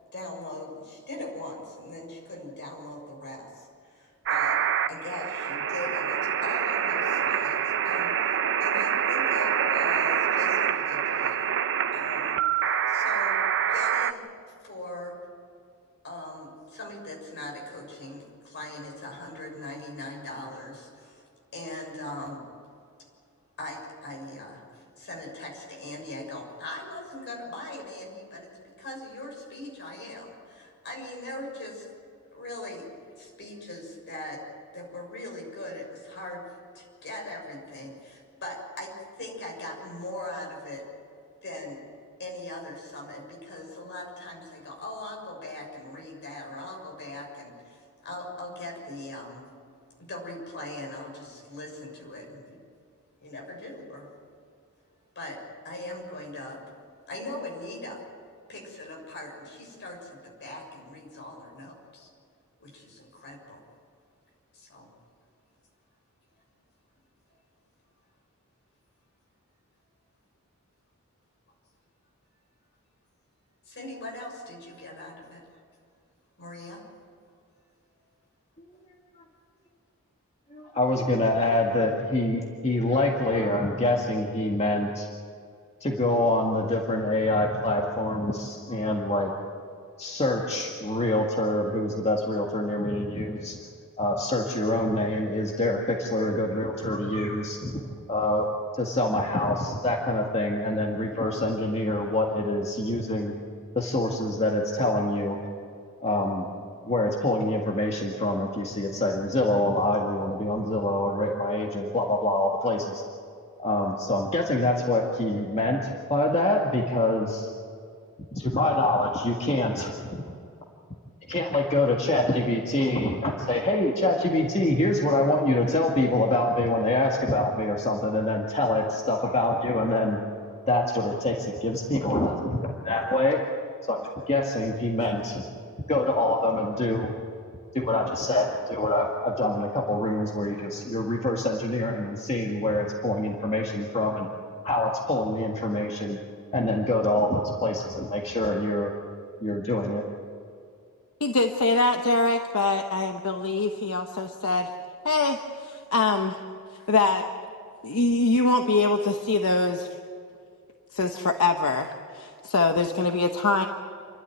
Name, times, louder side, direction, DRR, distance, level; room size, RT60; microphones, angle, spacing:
voice 1, 0.1-4.6 4.9-11.5 11.9-12.4 12.9-15.2 16.0-21.2 21.5-22.5 23.6-31.9 32.3-32.9 33.2-34.4 34.7-36.4 36.7-40.8 41.4-41.8 42.2-49.5 50.0-52.6 53.2-54.1 55.2-55.4 55.6-56.6 57.1-58.0 58.5-62.1 62.6-63.6 64.5-64.9 73.7-75.4 76.4-76.8, left 1 dB, 55° left, 0 dB, 6.7 m, -40 dB
sound 1, 4.3-14.1, right 8 dB, 60° right, 0.8 m, -26 dB
voice 2, 80.5-85.1 85.8-89.3 90.0-93.6 94.0-97.8 98.1-98.5 98.8-103.4 103.8-105.4 106.0-106.5 106.8-113.0 113.6-117.5 118.3-119.9 120.3-120.4 121.3-130.2 130.7-133.4 133.9-135.4 135.9-137.1 137.7-144.3 144.6-146.2 146.5-148.9 149.4-150.0, left 1 dB, 30° left, -1 dB, 1.8 m, -25 dB
voice 3, 151.2-154.7 155.0-156.4 156.9-157.2 157.8-159.9 160.9-163.7, left 3 dB, 70° left, 5 dB, 1.0 m, -23 dB
29.0 x 12.5 x 9.4 m, 2.3 s
head